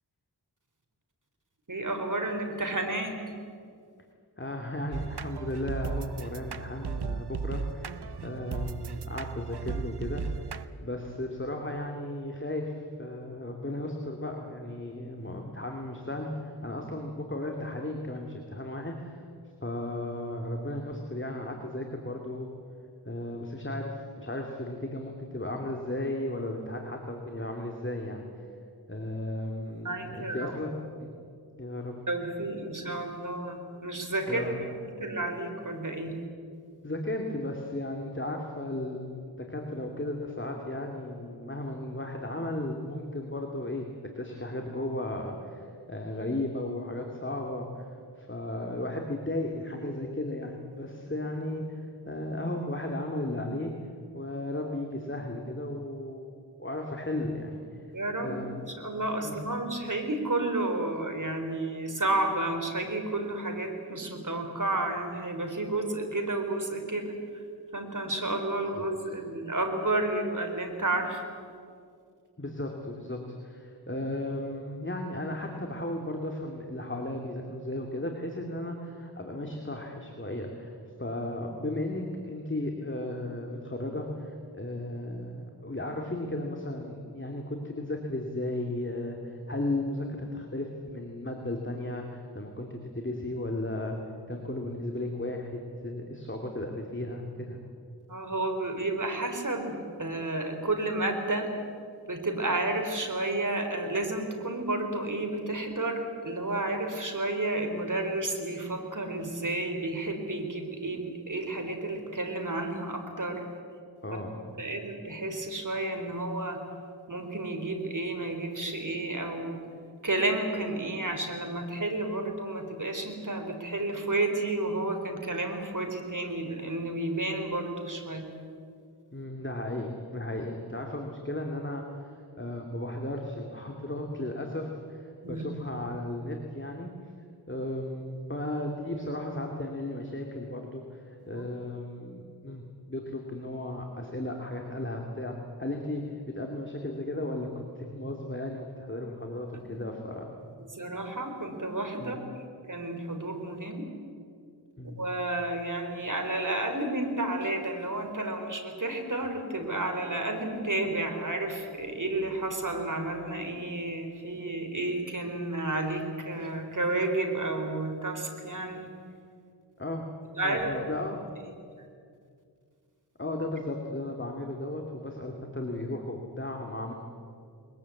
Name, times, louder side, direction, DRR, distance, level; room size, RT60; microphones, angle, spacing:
voice 1, 1.7-3.2 29.7-30.6 32.1-34.5 35.0-36.2 57.9-67.2 67.7-71.3 98.1-101.5 102.1-113.4 114.6-116.6 117.1-119.6 120.0-128.3 135.2-135.4 141.2-141.4 149.7-149.8 150.7-152.2 152.7-153.8 155.0-168.9 170.4-170.7, right 2 dB, 50° right, 4 dB, 3.8 m, -31 dB
voice 2, 4.4-10.5 10.8-19.3 19.6-22.5 23.0-28.4 28.9-30.7 31.0-31.1 31.6-31.9 34.3-34.7 36.8-47.9 48.2-53.7 54.1-56.3 56.6-57.6 58.2-58.6 59.2-59.3 72.4-94.0 94.3-97.6 114.0-114.5 129.1-136.9 137.5-142.6 142.9-150.4 152.0-152.1 154.8-155.0 169.8-170.0 170.4-171.2 173.2-176.9, left 1 dB, 30° left, 2 dB, 2.5 m, -35 dB
sound 1, 4.9-10.7, right 5 dB, 70° right, 0.8 m, -36 dB
21.5 x 21.0 x 8.4 m, 2.3 s
wide cardioid pair, 55°, 41 cm